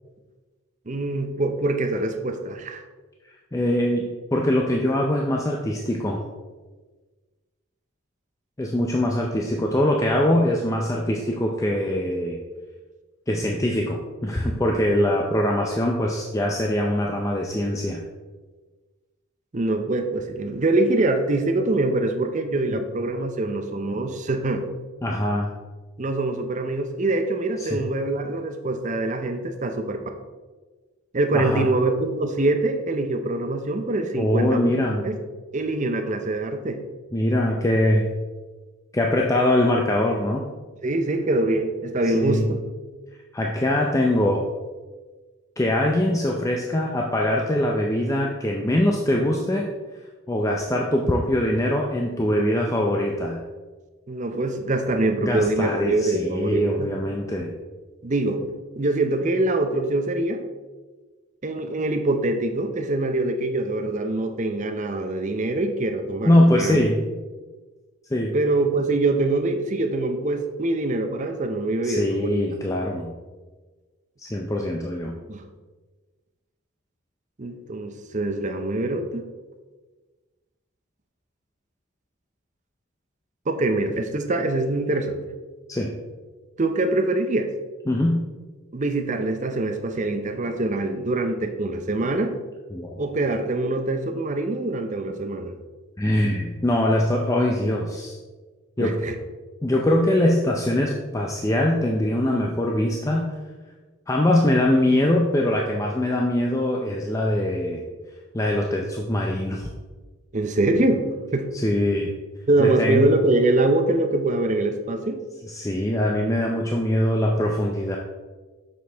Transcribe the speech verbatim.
Mm, ¿por, por qué esa respuesta? Eh, porque lo que yo hago es más artístico, es mucho más artístico. Todo lo que hago es más artístico que, que científico, porque la programación pues ya sería una rama de ciencia. No, pues, pues sí, yo elegiría artístico también, pero es porque yo y la programación no somos, Ajá, no somos súper amigos. Y de hecho, mira, según sí, veo la, la respuesta de la gente, está súper pa- El cuarenta y ajá. nueve punto siete eligió programación, pero el Oh, cincuenta punto mira, tres eligió una clase de arte. mira, qué, qué apretado el marcador, ¿no? Sí, sí, quedó bien, está bien justo. Sí. Acá tengo que alguien se ofrezca a pagarte la bebida que menos te guste o gastar tu propio dinero en tu bebida favorita. No puedes gastar mi propio dinero en Gastar, mi bebida sí, favorita. obviamente. Digo, yo siento que la otra opción sería, en, en el hipotético escenario de que yo de verdad no tenga nada de dinero y quiero No, tomarme pues algo. sí, sí, Pero pues si yo tengo, di- si yo tengo pues mi dinero para gastarme en mi bebida sí, favorita. claro, cien por ciento yo. Entonces, déjame ver otra. Ok, mira, esto está, esto es interesante. Sí. ¿Tú qué preferirías? Ujú. ¿Visitar la Estación Espacial Internacional durante una semana o quedarte en un hotel submarino durante una semana? No, la esta- ay Dios. Yo, yo creo que la estación espacial tendría una mejor vista. Ambas me dan miedo, pero la que más me da miedo es la de la del hotel submarino. ¿En serio? Sí, ¿Te da le más miedo lo tengo, que hay en el agua que lo que puede haber en el espacio? sí, a mí me da mucho miedo la profundidad.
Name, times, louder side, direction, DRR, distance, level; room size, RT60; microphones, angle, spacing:
voice 1, 0.9-2.8 19.5-24.7 26.0-30.0 31.1-34.6 35.0-35.2 35.5-36.8 40.8-42.6 54.1-56.9 58.0-58.5 58.8-60.4 61.4-66.8 68.3-72.4 75.3-75.4 77.4-79.2 83.5-85.2 86.6-87.5 88.7-92.4 93.0-95.5 98.8-99.1 110.3-111.1 111.3-111.5 112.5-115.2, right 2 dB, 35° right, 6 dB, 0.6 m, -24 dB
voice 2, 3.5-4.0 4.3-6.2 8.6-12.4 13.3-18.0 25.0-25.5 27.6-27.8 31.3-31.7 34.2-35.0 37.1-38.1 38.9-40.5 42.1-42.5 43.3-44.4 45.6-49.7 50.3-53.4 55.2-57.5 66.3-67.0 68.1-68.3 71.8-73.1 74.2-75.2 85.7-85.9 87.9-88.3 92.7-93.0 96.0-98.1 98.8-99.0 99.6-103.3 104.1-107.8 108.3-109.7 111.6-112.1 112.6-113.0 115.5-118.0, left 1 dB, 15° left, 0 dB, 0.4 m, -22 dB
7.5 x 6.2 x 3.4 m, 1.3 s
head